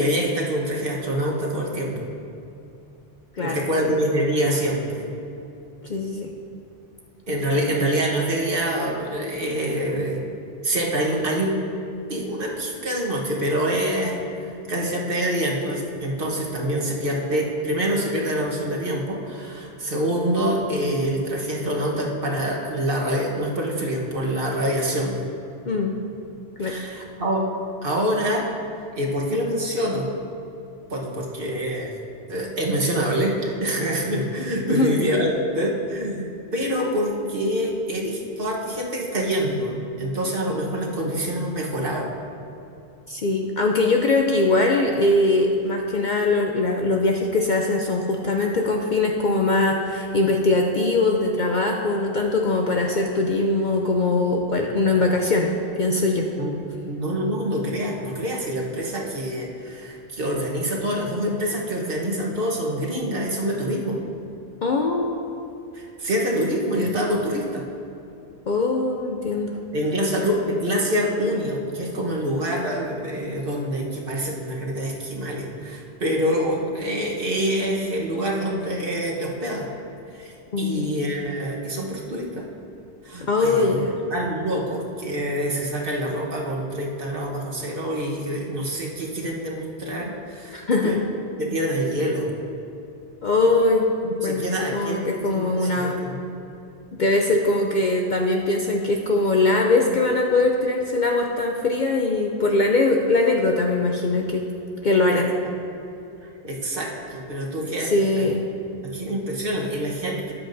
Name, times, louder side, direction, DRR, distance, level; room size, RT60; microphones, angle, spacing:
voice 1, 0.0-2.1 3.4-5.1 7.3-10.2 10.6-11.6 12.1-25.2 26.6-27.5 27.8-28.5 28.9-30.1 30.9-31.9 32.3-42.1 56.4-56.5 56.8-64.0 65.7-67.6 69.7-79.7 80.1-82.5 83.0-83.8 84.1-91.0 91.4-92.3 94.0-96.2 105.1-105.2 106.4-108.2 108.8-110.3, equal, 50° right, -2 dB, 1.3 m, -26 dB
voice 2, 5.8-6.3 25.7-25.9 26.6-26.8 34.7-35.0 43.1-55.5 55.8-56.3 64.6-65.4 68.5-69.6 80.5-80.9 83.3-83.9 90.5-91.0 93.2-93.9 94.2-94.4 94.7-95.9 97.0-104.4 104.8-105.3 107.8-108.4, left 2 dB, 55° left, 1 dB, 0.6 m, -21 dB
13.0 x 8.7 x 2.6 m, 2.7 s
omnidirectional pair, 1.2 m